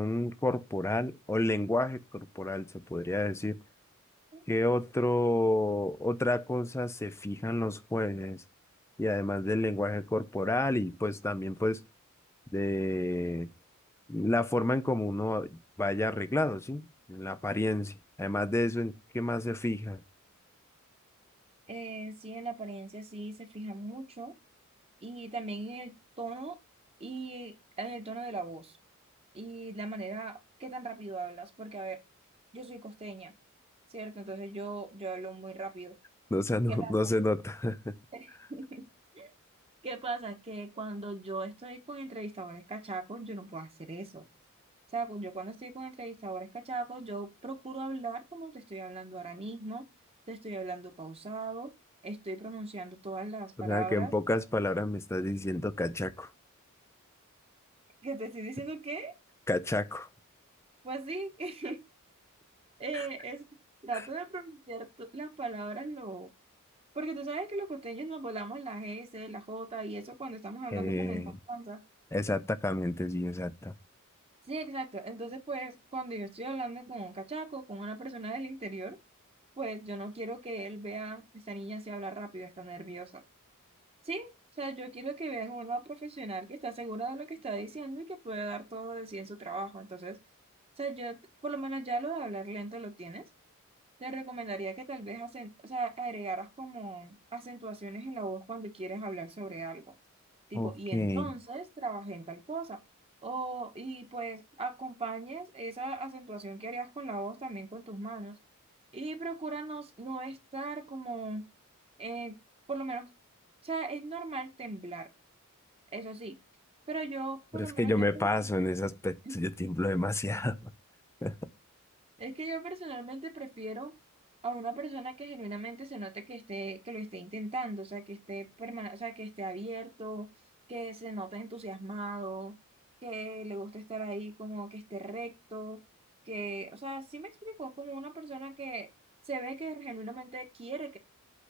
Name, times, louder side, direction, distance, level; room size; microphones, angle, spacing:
voice 1, 0.0-3.6 4.5-8.4 9.0-11.8 12.5-13.5 14.1-15.5 15.8-20.0 36.3-37.9 53.6-56.3 59.5-60.1 62.9-63.0 70.7-71.4 72.1-73.7 100.5-101.3 117.5-120.7 121.2-121.3, left 1 dB, 10° left, 0.6 m, -30 dB
voice 2, 21.7-24.4 25.0-26.6 27.0-28.8 29.3-32.0 32.5-33.3 33.9-36.0 36.7-37.1 38.1-38.9 39.1-39.3 39.8-44.3 44.9-49.8 50.3-51.7 52.0-54.1 58.0-59.1 60.8-61.8 62.8-63.5 63.8-66.3 66.9-71.8 74.5-79.0 79.6-83.2 84.0-90.2 90.8-93.2 94.0-99.9 100.5-102.8 103.2-108.4 108.9-111.4 112.0-112.4 112.7-113.1 113.6-115.1 115.9-116.4 116.9-118.3 119.2-119.7 122.2-123.9 124.4-130.3 130.7-132.6 133.0-135.8 136.3-138.9 139.3-141.0, right 3 dB, 25° right, 1.0 m, -39 dB
8.3 x 3.2 x 6.2 m
head